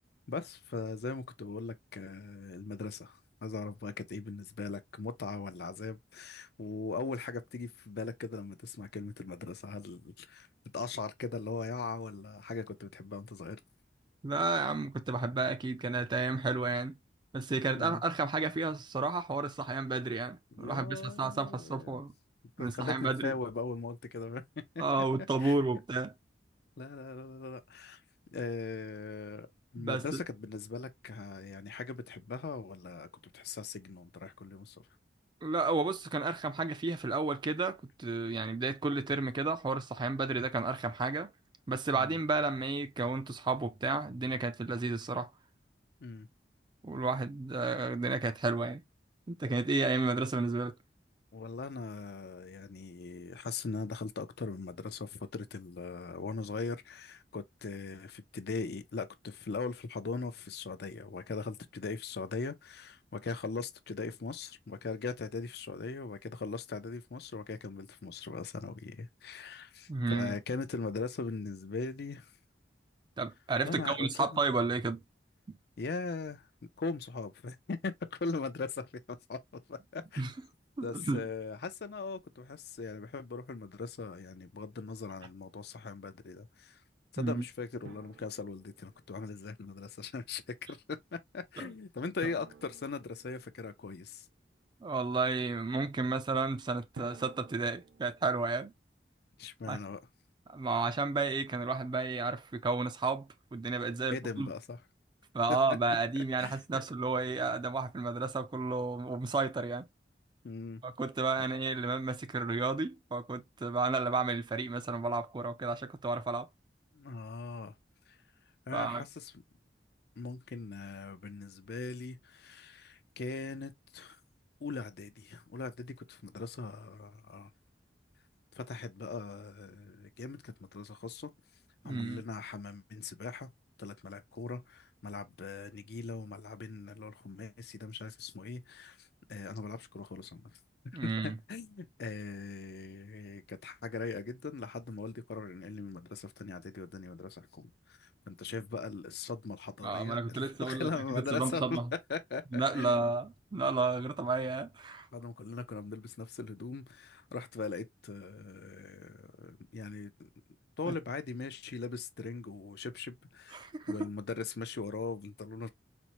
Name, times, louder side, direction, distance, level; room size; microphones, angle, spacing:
voice 1, 0.3-10.5 10.7-13.6 17.7-18.0 20.5-22.1 22.6-24.4 24.7-24.8 25.4-25.5 26.8-28.0 28.3-29.5 29.7-33.1 33.3-34.8 41.9-42.2 46.0-46.3 51.3-72.3 73.6-74.1 75.8-76.5 76.8-79.4 79.7-80.2 80.8-86.8 87.1-91.0 91.3-94.3 99.4-100.0 104.1-104.8 105.5-105.6 106.4-106.6 110.4-110.8 116.9-117.7 118.7-119.3 120.2-124.2 124.6-127.5 128.6-131.3 131.8-133.5 133.8-139.0 139.3-140.5 141.0-151.8 152.1-153.1 155.1-160.1 160.8-163.6 163.9-165.7, left 4 dB, 65° left, 0.5 m, -40 dB
voice 2, 14.2-17.0 17.3-22.1 22.6-23.3 24.8-26.1 29.8-30.2 35.4-41.3 41.7-45.3 46.8-48.8 49.3-50.8 69.9-70.4 73.2-75.0 75.5-75.6 80.2-80.3 80.8-81.3 87.2-87.4 91.6-91.7 94.8-98.7 99.7-99.8 100.5-104.5 105.3-109.9 110.8-116.5 118.7-119.0 131.8-132.2 140.9-141.4 149.8-151.8 152.5-155.1 160.9-161.0 163.5-164.0, right 3 dB, 25° right, 0.4 m, -32 dB
Drum, 87.8-89.3 92.2-94.0 97.0-98.6, right 4 dB, 80° right, 0.5 m, -52 dB
4.2 x 2.1 x 2.9 m
head